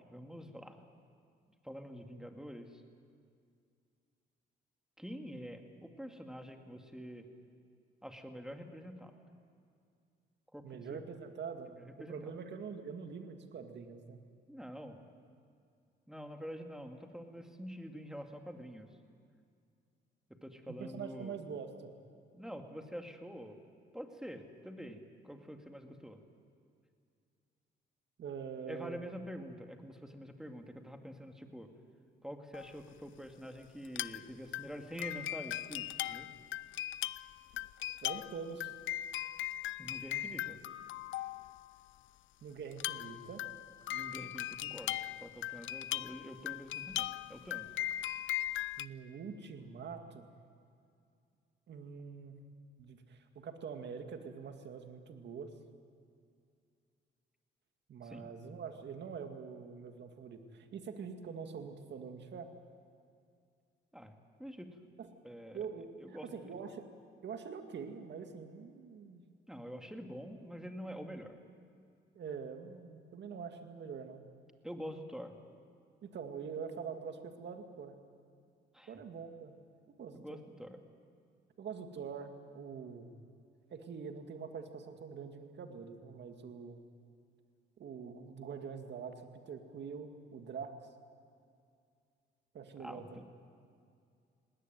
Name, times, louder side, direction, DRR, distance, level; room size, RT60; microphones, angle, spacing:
voice 1, 0.1-0.8 1.6-2.8 5.0-7.3 8.0-9.2 10.5-10.6 10.9-11.0 11.8-12.3 14.5-15.0 16.1-18.9 20.3-21.4 22.3-23.6 23.9-26.2 28.7-31.7 32.2-36.3 39.8-40.6 43.9-47.7 58.0-58.3 63.9-64.7 65.2-65.6 66.0-66.6 69.5-71.4 74.6-75.4 78.7-79.0 80.1-80.8 92.8-93.2, equal, 5° right, 4 dB, 2.2 m, -46 dB
voice 2, 10.6-11.7 12.0-14.2 20.7-21.9 28.2-29.1 38.0-38.7 42.4-43.4 48.8-50.3 51.7-52.4 52.8-55.5 57.9-62.5 65.0-65.1 65.5-66.9 67.2-69.2 72.2-74.2 76.0-78.0 78.9-79.6 80.0-80.4 81.6-83.1 83.7-86.8 87.8-90.7 92.5-93.2, right 6 dB, 60° right, 6 dB, 2.2 m, -44 dB
sound 1, 32.5-32.7 33.8-34.3 34.5-41.8 42.7-48.9, left 14 dB, 80° left, 0.5 m, -39 dB
20.0 x 18.0 x 9.3 m, 2.3 s
cardioid pair, 90°, 20 cm